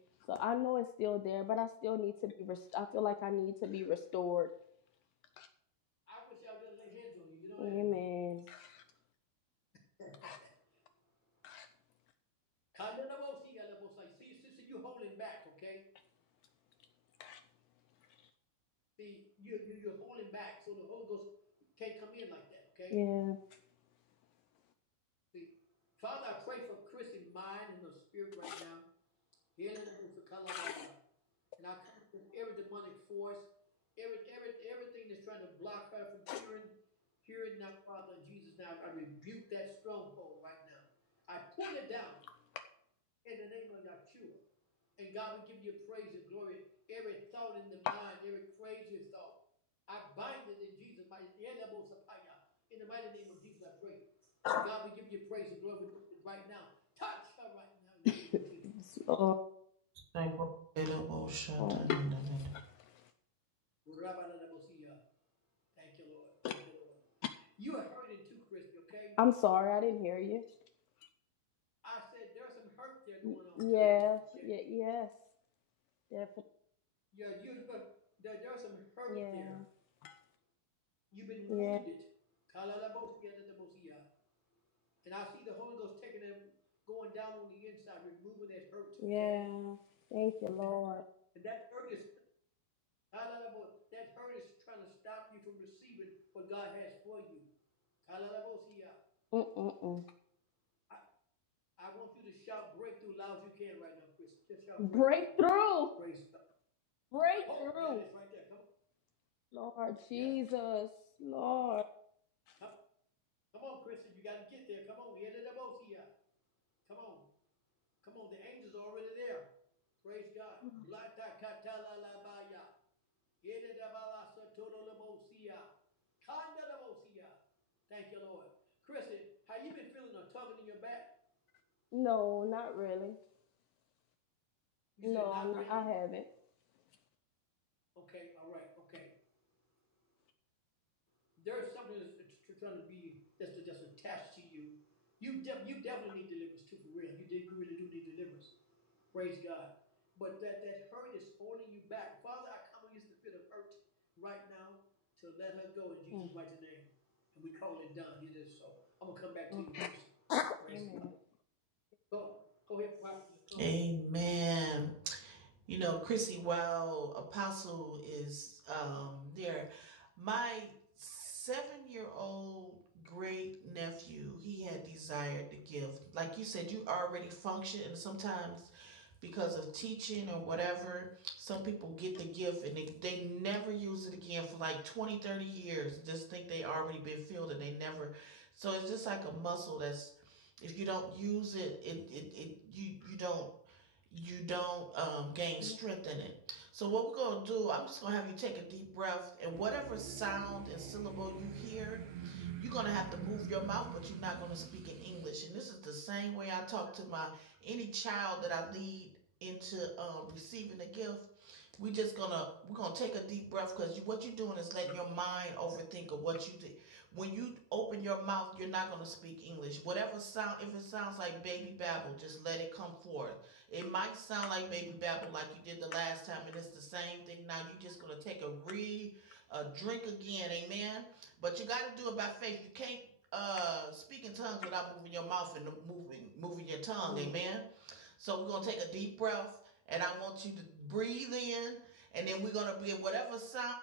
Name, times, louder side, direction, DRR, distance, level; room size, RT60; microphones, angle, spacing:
voice 1, 0.3-4.5 5.4-5.5 7.6-8.8 10.2-10.4 11.4-11.7 17.2-17.4 22.9-23.4 28.4-28.6 30.5-30.9 36.3-36.4 41.6-41.7 54.4-54.7 58.1-59.4 61.6-62.0 62.3-63.0 66.4-66.5 69.2-70.4 73.2-75.1 76.1-76.3 79.1-79.6 80.0-80.2 81.5-81.8 89.0-89.8 90.1-91.0 99.3-100.1 104.8-105.9 107.1-108.0 109.5-110.9 111.2-111.8 120.7-120.8 131.9-133.2 135.0-136.3 156.1-156.3 159.5-159.9 160.3-161.2 195.6-195.8 237.0-237.3, left 11 dB, 80° left, 8 dB, 2.1 m, -35 dB
voice 2, 6.1-7.9 10.0-10.5 12.7-15.8 19.0-21.3 21.8-23.0 25.3-25.5 26.0-28.8 29.6-30.9 31.6-33.5 34.0-36.7 37.2-40.9 41.3-42.2 43.2-44.4 45.0-46.6 46.9-49.3 49.9-52.4 52.7-54.0 54.5-56.7 57.0-58.6 63.9-65.0 65.8-66.9 67.6-69.2 71.8-74.0 74.4-74.5 77.1-77.9 78.2-79.6 81.1-82.0 82.5-84.1 85.0-86.5 86.9-89.4 91.3-92.0 93.1-97.4 98.1-99.0 100.9-101.0 101.8-105.0 106.0-106.2 107.5-108.6 110.1-110.6 112.6-112.7 113.5-116.1 116.9-117.2 118.0-119.4 120.0-122.7 123.4-125.7 126.2-127.4 127.9-128.5 128.8-131.1 135.0-135.9 137.9-139.1 141.4-144.9 145.2-148.8 149.1-149.7 150.1-153.8 154.2-154.8 155.2-156.9 157.3-160.1 160.6-160.8 162.1-163.7 193.0-193.1 202.2-202.3, left 2 dB, 50° left, 2 dB, 1.6 m, -48 dB
voice 3, 60.8-62.4 163.6-170.7 171.0-193.9 194.1-209.1 209.4-233.0 233.3-239.6 239.9-243.7, right 4 dB, 65° right, 3 dB, 3.6 m, -40 dB
sound 1, 199.5-205.3, right 10 dB, 85° right, 1.6 m, -46 dB
14.5 x 6.0 x 6.4 m, 0.63 s
omnidirectional pair, 4.5 m